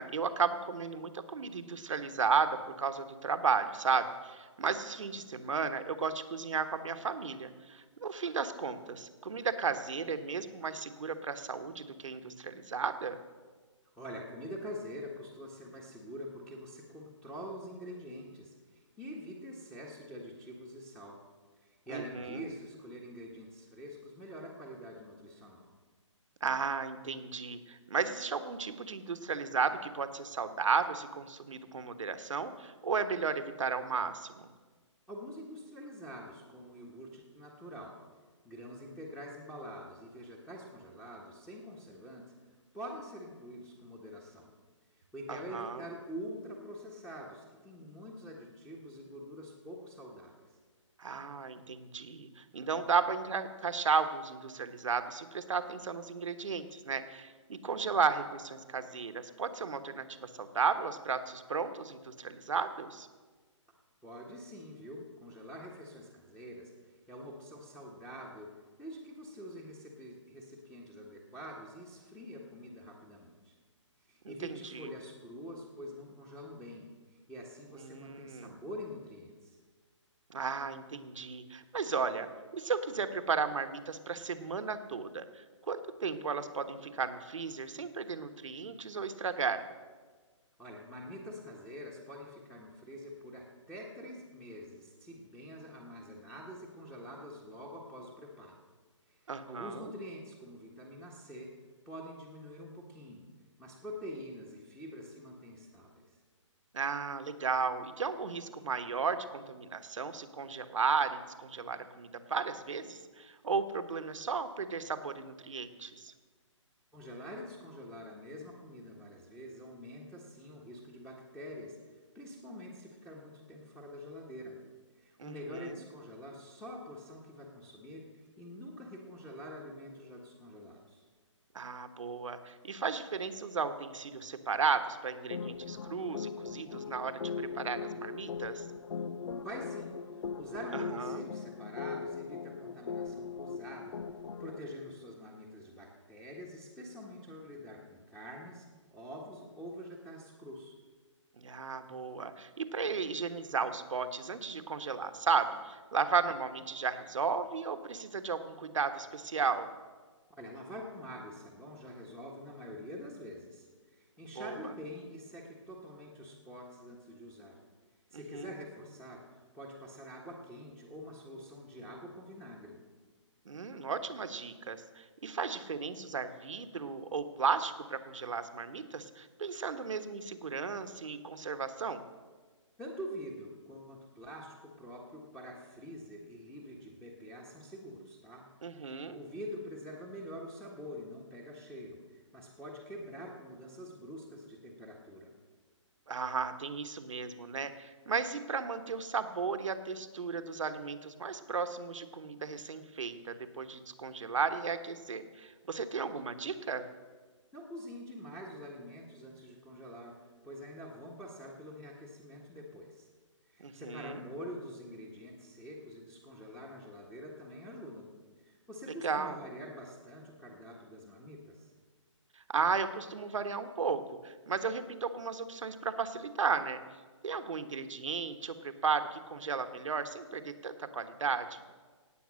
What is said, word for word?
eu acabo comendo muita comida industrializada por causa do trabalho, sabe? Mas os fins de semana eu gosto de cozinhar com a minha família. No fim das contas, comida caseira é mesmo mais segura para a saúde do que a industrializada? Olha, a comida caseira costuma ser mais segura porque você controla os ingredientes e evita excesso de aditivos e sal. E além Uhum. disso, escolher ingredientes frescos melhora a qualidade nutricional. Ah, entendi. Mas existe algum tipo de industrializado que pode ser saudável se consumido com moderação? Ou é melhor evitar ao máximo? Alguns industrializados, como o iogurte natural, grãos integrais embalados e vegetais congelados sem conservantes, podem ser incluídos com moderação. O ideal é Aham. evitar ultraprocessados, que têm muitos aditivos e gorduras pouco saudáveis. Ah, entendi. Então dá para encaixar alguns industrializados se prestar atenção nos ingredientes, né? E congelar refeições caseiras pode ser uma alternativa saudável aos pratos prontos industrializados? Pode sim, viu? Congelar refeições caseiras é uma opção saudável, desde que você use recipe- recipientes adequados e esfrie a comida rapidamente. Evite Entendi. folhas cruas, pois não congelam bem, e assim você mantém Hum. sabor e nutrientes. Ah, entendi. Mas olha, e se eu quiser preparar marmitas para a semana toda? Quanto tempo elas podem ficar no freezer sem perder nutrientes ou estragar? Olha, marmitas caseiras podem ficar no freezer por até três meses, se bem armazenadas e congeladas logo após o preparo. Alguns Aham. nutrientes, como vitamina C, podem diminuir um pouquinho, mas proteínas e fibras se mantêm estáveis. Ah, legal. E tem algum risco maior de contaminação se congelar e descongelar a comida várias vezes? Ou o problema é só perder sabor e nutrientes? Congelar e descongelar a mesma comida várias vezes aumenta sim o risco de bactérias, principalmente se ficar muito tempo fora da geladeira. O melhor é Uhum. descongelar só a porção que vai consumir e nunca recongelar alimentos já descongelados. Ah, boa. E faz diferença usar utensílios separados para ingredientes crus e cozidos na hora de preparar as marmitas? Faz sim. Usar Aham. utensílios separados evita a contaminação cruzada, protegendo suas marmitas de bactérias, especialmente ao lidar com carnes, ovos ou vegetais crus. Ah, boa. E para higienizar os potes antes de congelar, sabe? Lavar normalmente já resolve ou precisa de algum cuidado especial? Olha, lavar com água e sabão já resolve na maioria das vezes. Enxague Boa. bem e seque totalmente os potes antes de usar. Se quiser Uhum. reforçar, pode passar água quente ou uma solução de água com vinagre. Hum, ótimas dicas. E faz diferença usar vidro ou plástico para congelar as marmitas? Pensando mesmo em segurança e conservação? Tanto vidro quanto plástico próprio para freezer e livre de B P A são seguros, tá? Uhum. O vidro preserva melhor o sabor e não pega cheiro, mas pode quebrar com mudanças bruscas de temperatura. Ah, tem isso mesmo, né? Mas e para manter o sabor e a textura dos alimentos mais próximos de comida recém-feita, depois de descongelar e reaquecer? Você tem alguma dica? Não cozinhe demais os alimentos antes de congelar, pois ainda vão passar pelo reaquecimento depois. Separar Uhum. molho dos ingredientes secos e descongelar na geladeira também ajuda. Você costuma Legal. variar bastante o cardápio das marmitas? Ah, eu costumo variar um pouco, mas eu repito algumas opções para facilitar, né? Tem algum ingrediente ou preparo que congela melhor sem perder tanta qualidade?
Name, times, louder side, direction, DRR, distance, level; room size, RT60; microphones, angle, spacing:
voice 1, 0.0-13.2 21.9-22.5 26.4-34.5 45.3-45.8 51.0-63.1 74.2-74.9 77.7-78.6 80.3-89.6 99.3-99.9 106.7-116.1 125.2-125.8 131.5-138.6 140.7-141.2 151.4-159.7 164.4-164.6 168.1-168.5 173.5-182.0 188.6-189.2 196.1-206.8 213.6-214.2 218.9-219.4 222.4-226.8 227.2-231.6, right 5 dB, 75° right, 9 dB, 1.3 m, -34 dB
voice 2, 14.0-21.2 21.6-25.7 35.1-37.9 38.4-42.2 42.7-44.5 44.9-50.3 64.0-66.7 67.1-68.5 68.8-73.5 74.1-76.8 77.1-79.6 90.6-98.6 99.1-99.2 99.5-101.5 101.8-103.3 103.6-106.0 116.9-124.5 125.0-131.0 139.4-144.0 144.4-148.7 148.9-150.8 160.4-163.7 163.9-167.6 168.1-169.2 169.5-172.8 182.8-188.4 188.8-195.3 207.5-210.1 210.4-213.0 213.5-218.1 218.4-221.7, equal, 5° left, -3 dB, 1.5 m, -46 dB
sound 1, 135.3-144.6, left 5 dB, 65° left, 0.7 m, -39 dB
17.0 x 8.8 x 6.4 m, 1.4 s
hypercardioid pair, 150°, 16 cm